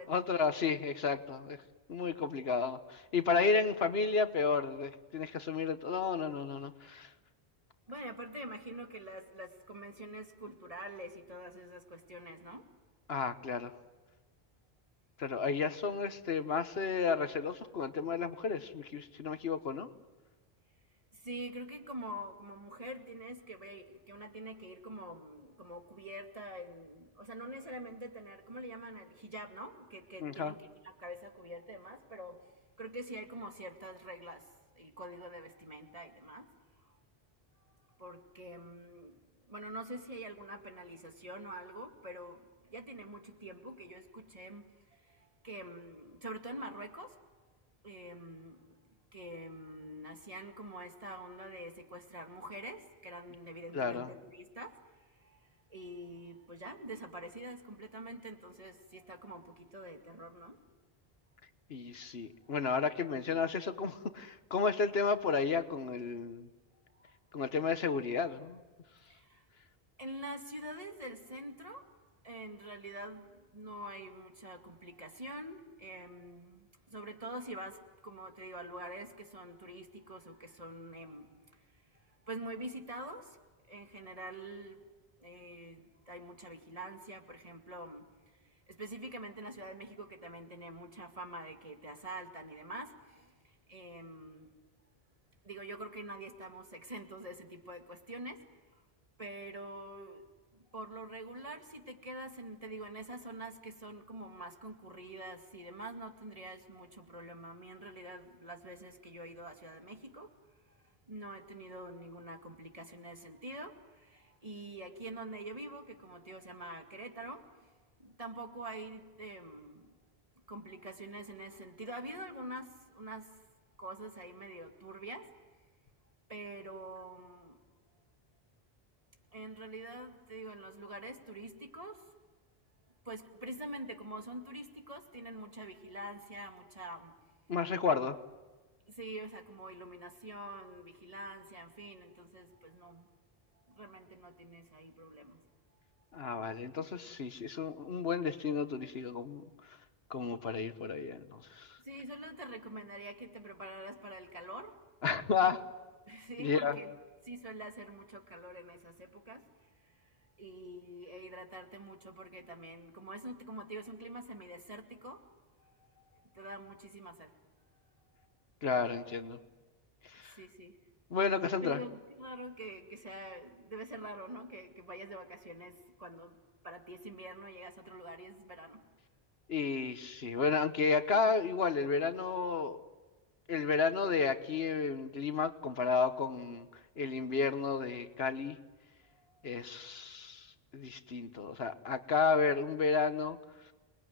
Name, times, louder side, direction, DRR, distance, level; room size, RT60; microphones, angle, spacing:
voice 1, 0.1-1.6 1.9-7.1 13.1-13.7 15.2-19.9 30.2-30.5 53.7-54.1 61.7-66.5 67.3-68.6 137.5-138.2 146.1-149.8 150.1-151.8 155.0-155.6 156.4-156.8 168.6-169.4 170.0-170.4 171.1-171.8 179.5-182.8 183.5-186.7 187.0-188.6 189.4-193.4, left 5 dB, 80° left, 10 dB, 1.4 m, -32 dB
voice 2, 7.9-12.6 21.2-30.6 31.0-32.4 32.8-34.4 34.8-36.5 38.0-39.1 39.5-42.4 42.7-44.6 45.4-47.1 47.8-48.6 49.1-54.7 55.7-60.6 70.0-71.8 72.2-73.3 73.5-76.7 76.9-77.8 78.0-81.3 82.3-83.2 83.7-84.8 85.2-88.0 88.8-93.2 93.7-94.5 95.5-98.4 99.2-100.2 100.7-110.3 111.1-113.7 114.4-117.4 118.0-119.8 120.5-122.7 123.0-123.3 123.8-125.2 126.3-127.6 129.3-132.0 133.1-137.1 139.0-143.0 143.8-145.4 151.9-154.7 156.1-156.9 157.3-159.4 160.4-165.2 166.4-167.3 170.4-170.7 171.6-175.7 176.0-176.3 176.6-178.8, right 1 dB, 35° right, 4 dB, 2.3 m, -45 dB
29.5 x 20.5 x 9.5 m, 1.3 s
omnidirectional pair, 1.0 m